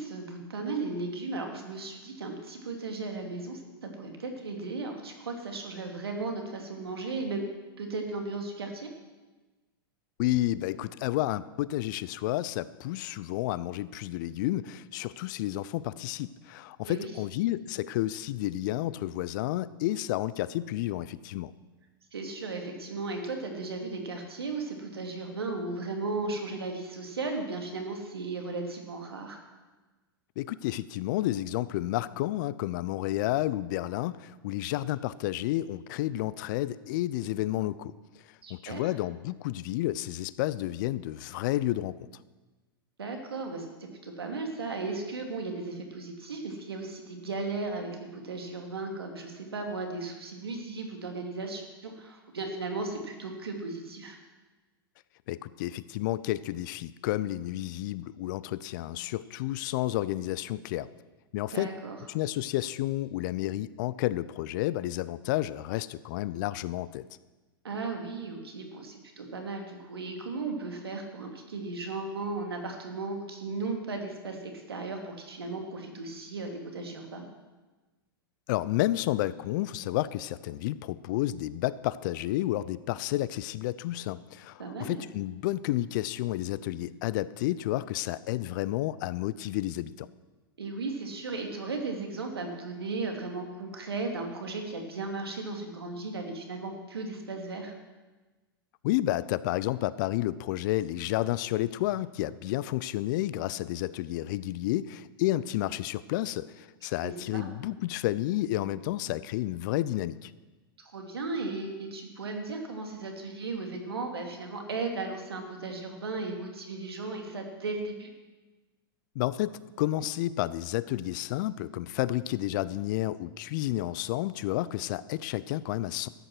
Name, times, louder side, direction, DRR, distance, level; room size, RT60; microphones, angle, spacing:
voice 1, 0.0-7.4 7.8-8.9 16.9-17.1 22.1-29.4 38.4-38.9 43.0-54.2 61.5-62.0 67.6-77.2 84.6-85.0 90.6-97.7 107.0-107.5 110.8-118.1, right 3 dB, 85° right, 3 dB, 2.4 m, -36 dB
voice 2, 10.2-21.5 30.4-37.9 38.5-42.0 55.3-60.9 61.3-61.7 62.1-67.1 78.5-90.1 98.8-110.3 119.2-126.1, left 15 dB, 55° left, 18 dB, 0.6 m, -31 dB
13.5 x 9.3 x 6.1 m, 1.2 s
hypercardioid pair, 105°, 12 cm